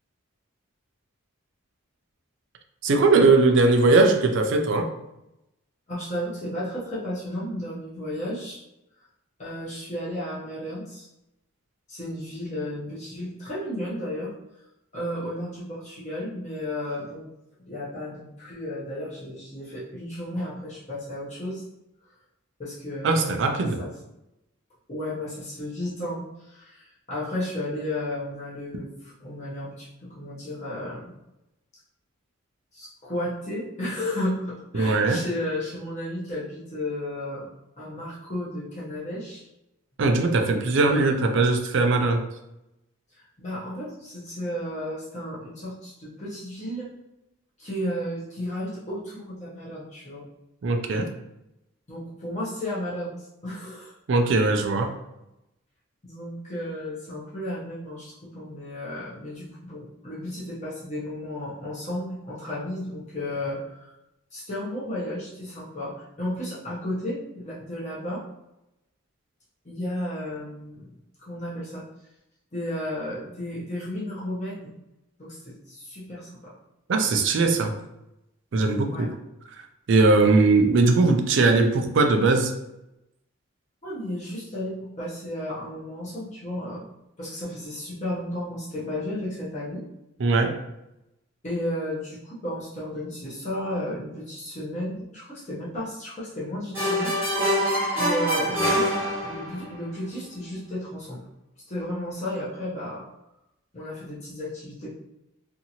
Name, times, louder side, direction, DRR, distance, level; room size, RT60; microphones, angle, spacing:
voice 1, 2.8-4.9 23.0-23.8 34.7-35.3 40.0-42.2 50.6-51.1 54.1-55.0 76.9-77.7 78.5-79.1 79.6-82.5 90.2-90.6, right 3 dB, 55° right, 5 dB, 0.4 m, -20 dB
voice 2, 5.9-8.6 9.4-11.1 11.9-14.3 14.9-17.3 17.7-21.6 22.6-23.9 24.9-31.2 32.7-37.5 37.8-39.5 40.8-41.1 43.1-46.9 47.6-50.2 51.9-53.9 56.0-63.9 64.3-68.2 69.6-70.9 71.2-71.8 72.5-74.7 75.2-76.5 78.9-79.1 83.8-86.9 87.2-89.8 91.4-97.1 98.0-101.2 101.7-103.0 103.7-104.9, left 1 dB, 35° left, -8 dB, 0.8 m, -33 dB
sound 1, 96.7-99.7, equal, 10° right, 0.8 m, -25 dB
2.7 x 2.5 x 2.7 m, 0.89 s
head